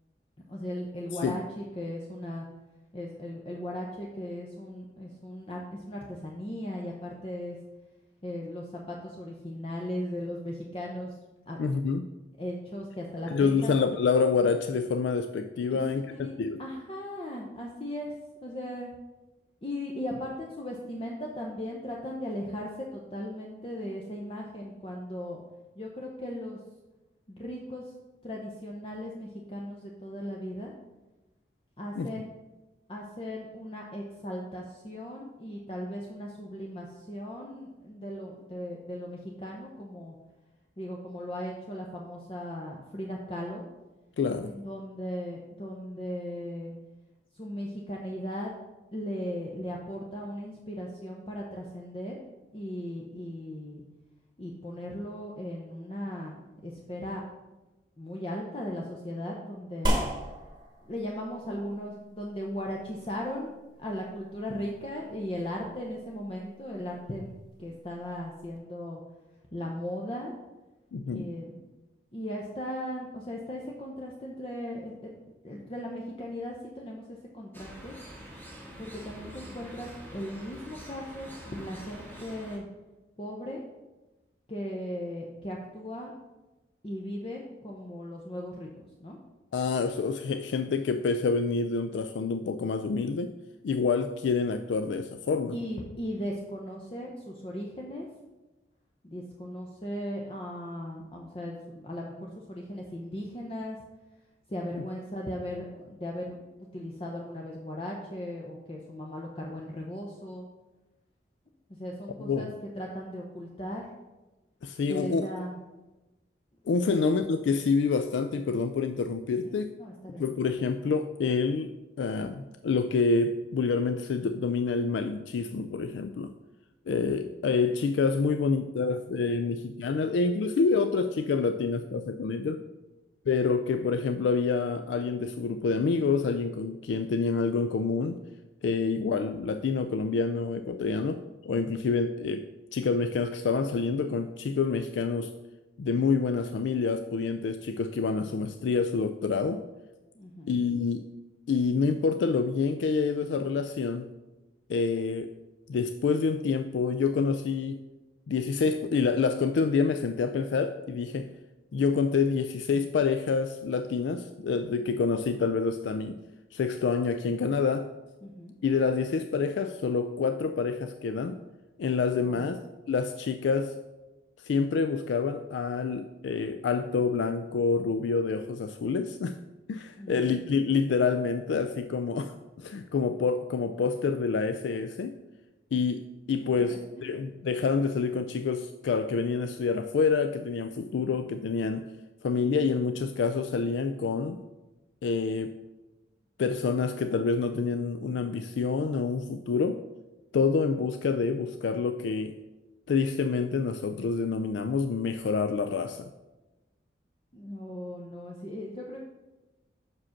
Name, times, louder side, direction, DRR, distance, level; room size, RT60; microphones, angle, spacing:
voice 1, 0.5-2.5 2.9-7.6 8.2-11.1 11.5-11.6 12.4-13.7 15.7-18.1 18.4-18.9 19.6-25.4 25.8-26.6 27.3-27.9 28.2-30.7 31.8-32.3 32.9-40.2 40.8-43.7 44.5-46.8 47.3-48.5 48.9-52.2 52.5-53.8 54.4-57.2 58.0-60.0 60.8-67.3 67.6-69.0 69.5-70.3 71.1-71.7 72.1-75.1 75.4-78.0 78.8-82.7 83.2-83.6 84.5-86.1 86.8-89.2 95.5-98.1 99.0-103.8 104.5-110.5 111.7-112.5 112.8-113.8 114.9-115.6 119.4-120.3 150.1-150.5 168.2-168.5 172.2-172.5 180.0-180.3 186.7-187.2 207.3-209.0, left 1 dB, 30° left, -1 dB, 0.7 m, -37 dB
voice 2, 11.6-12.0 13.3-16.0 16.4-16.6 32.0-32.1 44.2-44.5 70.9-71.3 89.5-93.3 93.6-95.5 112.3-112.5 114.6-115.3 116.7-119.7 120.2-126.3 126.9-132.7 133.3-138.2 138.6-145.3 145.8-149.6 150.5-151.0 151.5-154.1 154.7-155.3 155.7-157.8 158.3-161.3 161.7-166.2 166.5-167.9 168.6-171.4 171.8-172.6 172.9-173.8 174.4-179.4 179.7-185.1 185.7-191.8 192.2-194.4 195.0-195.5 196.4-199.8 200.3-202.3 202.9-206.1, left 5 dB, 85° left, 10 dB, 0.3 m, -27 dB
sound 1, 59.9-68.6, right 1 dB, 25° right, 1.2 m, -37 dB
sound 2, 77.5-82.6, equal, 10° left, 1.7 m, -45 dB
6.3 x 5.0 x 5.7 m, 1.1 s
head